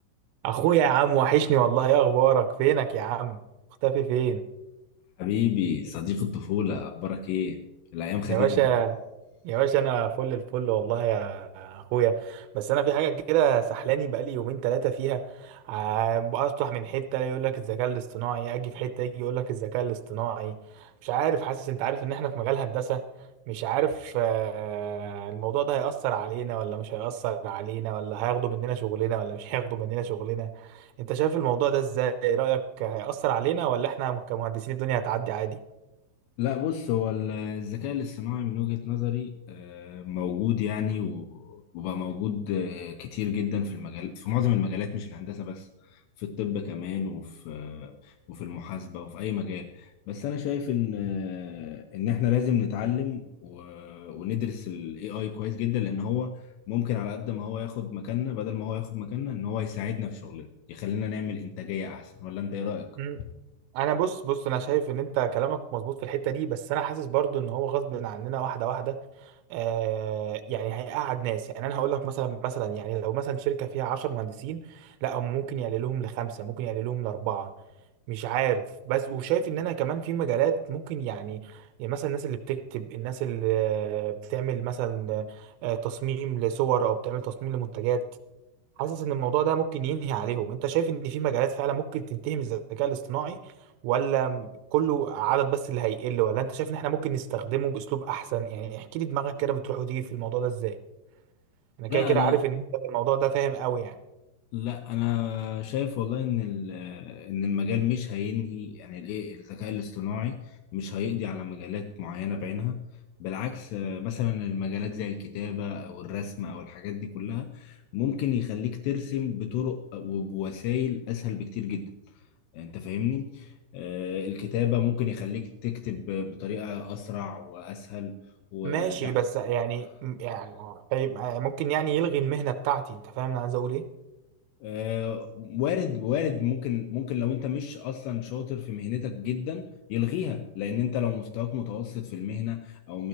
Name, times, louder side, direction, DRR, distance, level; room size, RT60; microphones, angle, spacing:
voice 1, 0.4-3.4 3.8-4.4 8.3-8.9 9.4-23.0 23.5-35.6 63.0-63.2 63.7-69.0 69.5-77.5 78.1-88.0 88.8-93.4 93.8-100.8 101.8-104.0 128.6-133.9, right 10 dB, 85° right, 9 dB, 3.2 m, -28 dB
voice 2, 5.2-7.6 7.9-8.7 36.4-62.9 101.9-102.4 104.5-112.8 113.2-121.9 122.2-122.3 122.5-128.2 128.5-129.2 134.6-143.1, left 9 dB, 85° left, 6 dB, 2.5 m, -31 dB
17.0 x 13.0 x 3.0 m, 0.98 s
omnidirectional pair, 5.7 m